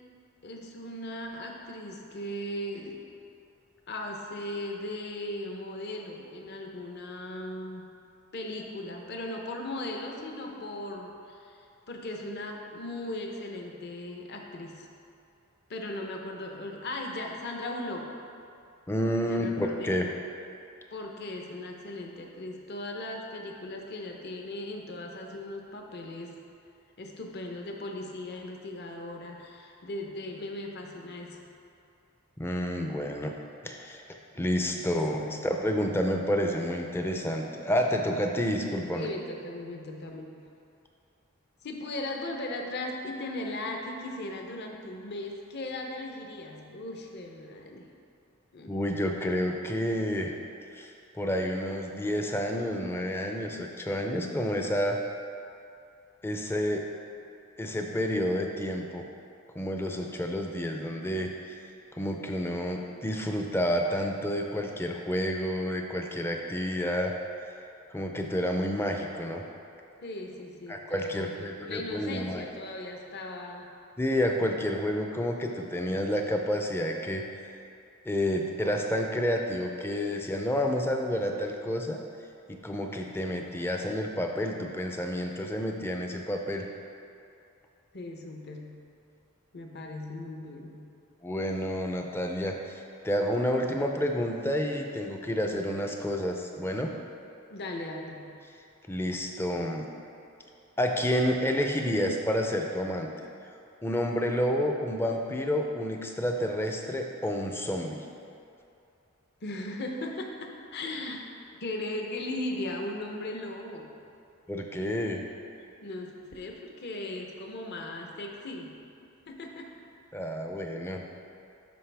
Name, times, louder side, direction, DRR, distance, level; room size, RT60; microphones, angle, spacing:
voice 1, 0.4-3.1 3.9-7.9 8.3-14.9 15.7-18.1 19.2-20.0 20.9-26.4 27.0-31.4 34.7-35.5 38.9-40.4 41.6-47.9 48.5-48.7 70.0-73.7 87.9-88.8 89.5-90.8 97.5-98.4 109.4-111.3 111.6-113.9 115.8-118.8 119.3-119.7, left 1 dB, 50° left, 1 dB, 0.7 m, -38 dB
voice 2, 18.9-20.1 32.4-33.3 33.6-39.1 48.7-50.3 50.7-55.0 56.2-56.9 57.6-59.0 59.6-61.6 61.9-67.1 67.9-69.4 70.7-72.4 74.0-77.3 78.1-82.0 82.5-86.7 91.2-96.9 98.9-99.9 100.8-103.1 103.8-108.0 114.5-115.3 120.1-121.0, equal, 10° left, 2 dB, 0.4 m, -29 dB
11.5 x 4.8 x 3.4 m, 2.5 s
head